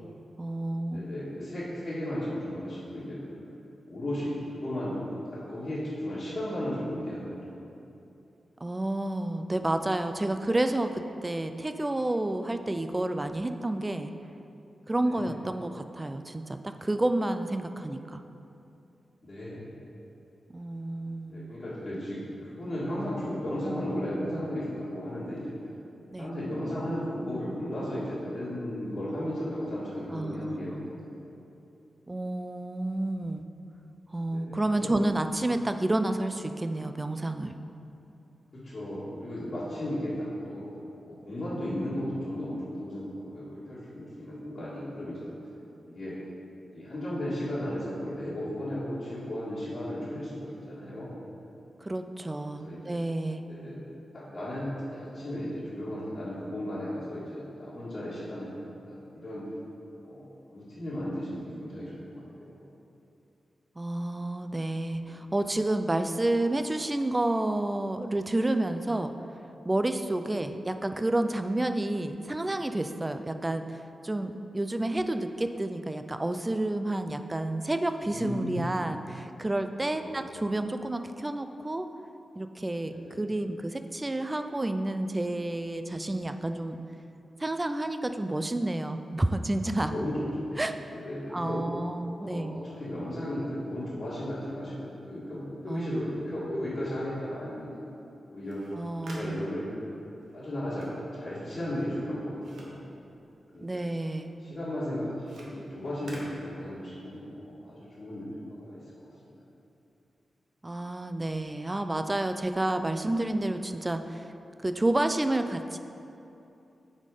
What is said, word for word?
어. 네네. 그 세 세 개만 집중하시고 이제 그 오롯이 그것만 딱 거기에 집중할 시간만을 좀 포기하는 거죠. 어 네 맞아요. 제가 그래서 그때 태교할 때 이거를 많이 했던 게 그런 네네. 거였던 것 같아요 진짜 딱 그것만 생각하니까. 네. 네 음. 그러니까 네 지 그분은 항상 좋 명상은 원래 명상하는 게 좋다고 하는데 이제 네. 사람들이 명상하는 방법을 몰라서 이제 다른 걸 하면서 명상을 자기가 논의하는 아. 경우가 있거든요. 어. 어 네네. 그러면 그래서 저는 아침에 딱 일어나서 할 수 있겠네요 명상을. 그쵸. 그리고 이제 마침 이게 딱 또 뭐 공간도 있는 것도 전 너무 좋다고 생각하고요. 그렇게 할 수 있을 수 있는 공간이. 그러면 이제 이게 이 한정된 시간 안에서 그걸 매번 꺼내고 치우고 하는 시간을 줄일 수가 있잖아요. 그렇죠. 그래서 이제 네. 네네. 딱 나는 특히 아침에 이제 조용한 나는 그 공간에 가서 이제 나 혼자의 시간을 갖는다. 이런 어 루틴을 만드시는 게 굉장히 좋을 것 같아요. 아 네. 어 지금 말씀해 주신 거를 들으면서 머릿속에 약간 그런 장면이 상상이 됐어요. 약간 좀 요즘에 해도 늦게 뜨니까 약간 어스름한 약간 새벽 음. 비스무리한 그럴 때 딱 조명 조그맣게 켜 놓고 이렇게 네. 그림 그 색칠하고 있는 제 자신이 약간 좀 상상하니까 좀 멋있네요. 뭐 진짜. 너무 좋죠. 네네. 그리고 어 어 네. 어차피 명상 이제 너무 좋아하신다면 잘하시거든요. 그러니까 뭐 여기시로 어. "내가 뭐 여기까지 하겠다." 아니면은 오히려 좀 내가 어. 이거를 빠져나가지 않고 잘 유지하는 게 중요한 거거든요. 그러니까 네. 시간만 생각하시고 이제 좋아하시는 일을 한번 해 보시면 어 아주 좋은 효과가 있을 것 같습니다. 아 네. 아 맞아요. 제가 말씀드린 대로 진짜 그 조바심을 갖지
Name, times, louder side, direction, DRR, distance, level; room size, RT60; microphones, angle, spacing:
voice 1, 0.4-1.1 8.6-14.1 14.9-18.2 20.5-21.5 26.1-26.3 30.1-30.8 32.1-33.5 34.1-37.6 51.8-53.4 63.8-69.1 69.6-81.9 82.4-86.8 87.4-89.9 90.6-90.8 91.3-92.6 95.7-96.2 98.8-99.4 103.6-104.4 110.6-114.3 114.6-115.8, right 1 dB, 15° right, 8 dB, 0.3 m, -30 dB
voice 2, 0.9-3.4 3.9-5.0 5.3-7.6 15.0-15.3 19.2-19.7 21.3-25.5 26.2-31.3 34.3-34.9 35.5-35.6 38.5-40.7 41.0-45.4 45.9-46.2 46.7-51.2 52.5-53.0 53.5-53.8 54.1-58.5 58.9-59.5 60.0-62.7 70.2-70.5 78.1-78.7 79.9-80.4 82.9-83.2 89.8-90.6 90.9-91.7 92.2-97.8 98.3-98.6 99.0-99.7 100.3-102.8 103.5-103.8 104.4-108.8, left 1 dB, 35° left, -12 dB, 1.8 m, -35 dB
sound 1, 98.4-103.8 104.1-107.1, right 1 dB, 80° right, 1.2 m, -52 dB
8.8 x 4.2 x 4.9 m, 2.8 s
wide cardioid pair, 130°, 0 cm